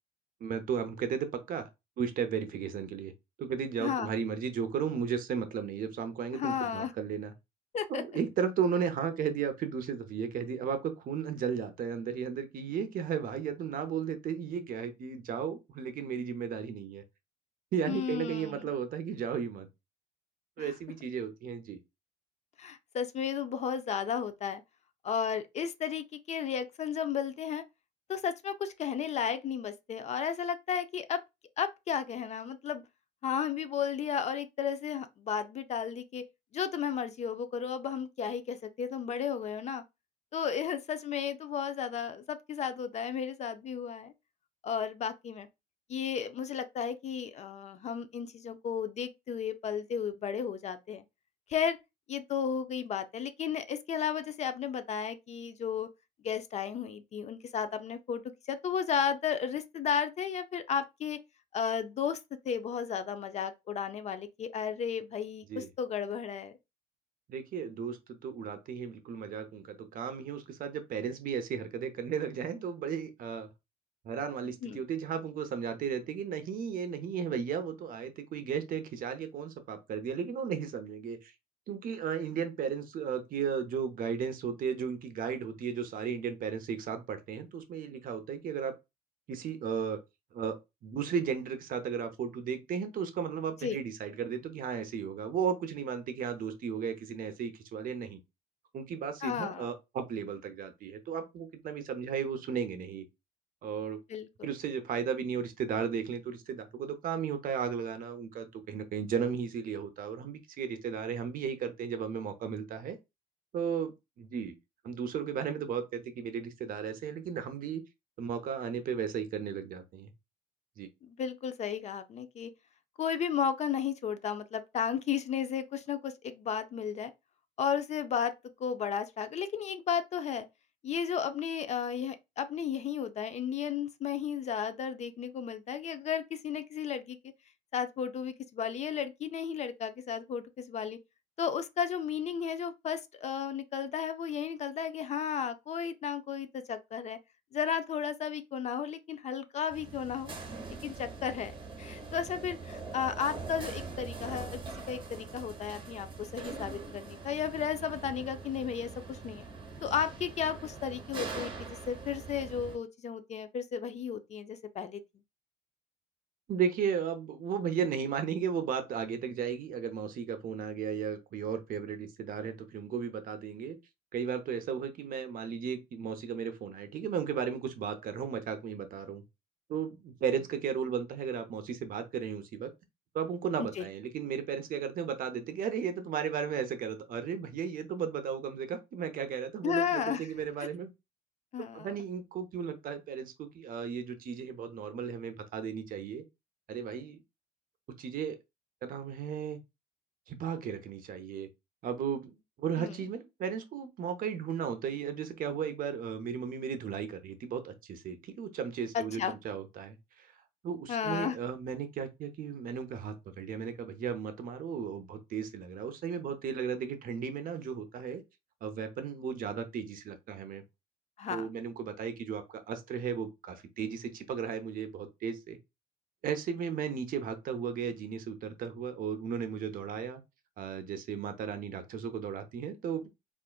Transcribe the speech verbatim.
मैं तो हम कहते थे पक्का? टू स्टेप वेरिफिकेशन के लिए। तो कहती जाओ हाँ, तुम्हारी मर्ज़ी जो करो मुझे इससे मतलब नहीं है, जब शाम को आएँगे तुम खुद हाँ। बात कर लेना। तो एक तरफ तो उन्होंने हाँ कह दिया, फिर दूसरी तरफ ये कह दिया। अब आपका खून ना जल जाता है अंदर ही अंदर कि ये क्या है भाई या तो ना बोल देते, ये क्या है कि जाओ लेकिन मेरी ज़िम्मेदारी नहीं है। यानी कहीं न कहीं ये हुँ। मतलब होता है कि जाओ ही मत। तो ऐसी भी चीज़ें होती हैं। जी। सच में ये तो बहुत ज़्यादा होता है और इस तरीके के रिएक्शन जब मिलते हैं, तो सच में कुछ कहने लायक नहीं बचते और ऐसा लगता है कि अब अब क्या कहना? मतलब हाँ भी बोल दिया और एक तरह से ह बात भी टाल दी कि जो तुम्हें मर्ज़ी हो वो करो, अब हम क्या ही कह सकते हैं, तुम बड़े हो गए हो ना। तो एह सच में ये तो बहुत ज़्यादा सबके साथ होता है, मेरे साथ भी हुआ है और वाक़ई में ये मुझे लगता है कि अ, हम इन चीज़ों को देखते हुए, पलते हुए बड़े हो जाते हैं। ख़ैर ये तो हो गई बात है। लेकिन इसके अलावा जैसे आपने बताया कि जो गेस्ट आई हुई थी, उनके साथ आपने फ़ोटो खींचा, तो वो ज़्यादातर रिश्तेदार थे या फिर आपके अ, दोस्त थे बहुत ज़्यादा मज़ाक उड़ाने वाले कि अरे भई जी। कुछ तो गड़बड़ है? देखिए, दोस्त तो उड़ाते ही हैं बिल्कुल मज़ाक, उनका तो काम ही है, उसके साथ जब पेरेंट्स भी ऐसी हरकतें करने लग जाएँ तो बड़ी अ, हैरान वाली हुँ। स्थिति होती है, जहाँ आप उनको समझाते रहते हैं कि नहीं, ये नहीं है भैया, वो तो आए थे, कोई गेस्ट है, खिंचा लिया, कौन-सा पाप कर दिया? लेकिन वो नहीं समझेंगे। क्योंकि अ, इंडियन पेरेंट्स अ, की अ, जो गाइडेंस होती है, जो उनकी गाइड होती है, जो सारे इंडियन पेरेंट्स एक साथ पढ़ते हैं, तो उसमें ये लिखा होता है कि अगर आप किसी अ अ, दूसरे जेंडर के साथ अगर आप फ़ोटो देखते हैं, तो उसका मतलब आप जी। पहले ही डिसाइड कर देते हो कि हाँ, ऐसे ही होगा। वो और कुछ नहीं मानते कि हाँ, दोस्ती हो गया, किसी ने ऐसे ही खिंचवा लिया, नहीं। उनकी बात सीधा हाँ, अ, अप लेवल तक जाती है, तो आपको वो कितना भी समझाए, वो सुनेंगे नहीं। और फिर बिल्कुल। उससे जो फ़ायदा भी नहीं है और रिश्तेदार देख लें, तो रिश्तेदारों का तो काम ही होता है आग लगाना, उनका तो कहीं न कहीं जन्म ही इसीलिए होता है और हम भी किसी के रिश्तेदार हैं, हम भी यही करते हैं जब हमें मौका मिलता है। तो जी, हम दूसरों के बारे में तो बहुत कहते हैं कि मेरे रिश्तेदार ऐसे हैं, लेकिन हम भी मौका आने पे वैसा ही करने लग जाते हैं। जी। बिल्कुल सही कहा आपने कि कोई भी मौका नहीं छोड़ता मतलब टाँग खींचने से कुछ न कुछ एक बात मिल जाए और उसे बात को बढ़ा-चढ़ा के लेकिन एक बात तो है, ये जो अपने अ, यह अपने यहीं होता है, इंडियंस में ही ज़्यादातर देखने को मिलता है कि अगर किसी ने किसी लड़की के साथ फ़ोटो भी खिंचवा ली या लड़की ने ही लड़का के साथ फ़ोटो खिंचवा ली, तो उसका जो मीनिंग है, जो फर्स्ट अ, निकलता है, वो यही निकलता है कि हाँ, कोई ना कोई तो चक्कर है। ज़रा थोड़ा-सा भी क्यों ना हो, लेकिन हल्का भी क्यों ना हो, लेकिन चक्कर है। तो अच्छा फिर अ, आपका जो एक तरीका है, हर किसी का एक तरीका होता है अपने आप को सही साबित करने का या फिर ऐसा बताने का कि नहीं भई ऐसा कुछ नहीं है। तो आपके क्या कुछ तरीके होते हैं कि जिससे फिर से जो चीज़ें होती हैं, फिर से वही होती हैं जैसे पहले थी? देखिए, अब वो भैया नहीं मानेंगे, वो बात आगे तक जाएगी। अगर मौसी का फ़ोन आ गया या कोई और फ़ेवरेट रिश्तेदार है, तो फिर उनको भी बता देंगे। कई बार तो ऐसा हुआ है कि मैं मान लीजिए कि मौसी का मेरे फ़ोन आया, ठीक है? मैं उनके बारे में कुछ बात कर रहा हूँ, मज़ाक में ही बता रहा हूँ। तो पेरेंट्स का क्या रोल बनता है, अगर आप मौसी से बात कर रहे हैं उसी वक़्त, तो आप उनको ना जी। बताएँ। लेकिन मेरे पेरेंट्स क्या करते हैं, बता देते हैं कि, "अरे! ये तो तुम्हारे बारे में ऐसे कह रहा था।" अरे भैया, ये तो मत बताओ कम से कम कि मैं क्या कह रहा था। वो लोग क्यों हाँ। पूछेंगे मेरे बारे में? तो पता नहीं हाँ। इनको क्यों लगता है पेरेंट्स को कि अ, ये जो चीज़ें हैं बहुत नॉर्मल है, हमें बता देनी चाहिए। अरे भाई, कुछ चीज़ें क्या नाम है, छिपा के रखनी चाहिए। अब और हर चीज़ हुँ। में ना पेरेंट्स को मौका ही ढूँढना होता है। ये अब जैसे क्या हुआ एक बार अ, मेरी मम्मी मेरी धुलाई कर रही थी बहुत अच्छे से, ठीक है? वो चमचे से, वो जो अच्छा। चमचा होता है। तो उसमें हाँ। अ, मैंने क्या किया कि मैंने उनका हाथ पकड़ लिया। मैंने कहा, "भैया मत मारो, वो बहुत तेज़ से लग रहा है।" और सही में बहुत तेज़ लग रहा है। देखिए ठंडी में ना जो होता है अ, वेपन वो ज़्यादा तेज़ी से लगता है हमें। तो हाँ। मैंने उनको बताया कि जो आपका अस्त्र है वो काफ़ी तेज़ी से चिपक रहा है मुझे बहुत तेज़ से। ऐसे में मैं नीचे भागता हुआ गया, जीने से उतरता हुआ और उन्होंने मुझे दौड़ाया अ, जैसे माता रानी राक्षसों को दौड़ाती हैं। तो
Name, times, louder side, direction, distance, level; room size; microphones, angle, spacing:
voice 1, 0.4-1.7 2.0-3.1 3.4-7.3 7.9-17.0 17.7-19.7 20.6-21.8 65.5-65.7 67.3-73.5 74.0-81.3 81.7-88.7 89.3-90.0 90.3-98.2 98.7-103.0 103.6-104.0 104.4-113.0 113.5-114.5 114.8-117.8 118.2-120.1 120.8-120.9 166.5-173.8 174.1-179.2 179.7-182.7 183.1-190.9 191.7-196.2 196.7-197.2 198.0-198.4 198.8-199.6 200.3-201.5 201.8-202.3 202.6-210.3 210.6-218.2 218.6-220.6 221.3-225.6 226.2-230.2 230.6-233.1, right 7 dB, 55° right, 0.7 m, -35 dB
voice 2, 3.8-4.1 6.3-6.9 7.7-8.0 17.9-18.7 20.6-20.7 22.6-24.6 25.0-27.6 28.1-31.2 31.6-32.8 33.2-36.2 36.5-39.8 40.3-44.1 44.6-45.5 45.9-51.0 51.5-51.8 52.1-55.9 56.2-58.2 58.5-61.2 61.5-62.2 62.4-66.5 74.6-74.8 93.6-93.8 99.2-99.7 104.1-104.3 121.0-122.5 123.0-127.1 127.6-128.3 128.6-130.5 130.8-137.2 137.7-141.0 141.4-147.2 147.5-150.4 150.8-154.6 154.9-159.5 159.8-165.0 183.6-183.9 189.6-190.2 191.5-191.9 202.8-203.0 208.9-209.3 210.9-211.4 221.2-221.5, left 7 dB, 40° left, 0.4 m, -34 dB
sound 1, 149.7-162.8, right 4 dB, 30° right, 1.1 m, -43 dB
3.5 x 2.5 x 2.3 m
cardioid pair, 110°, 17 cm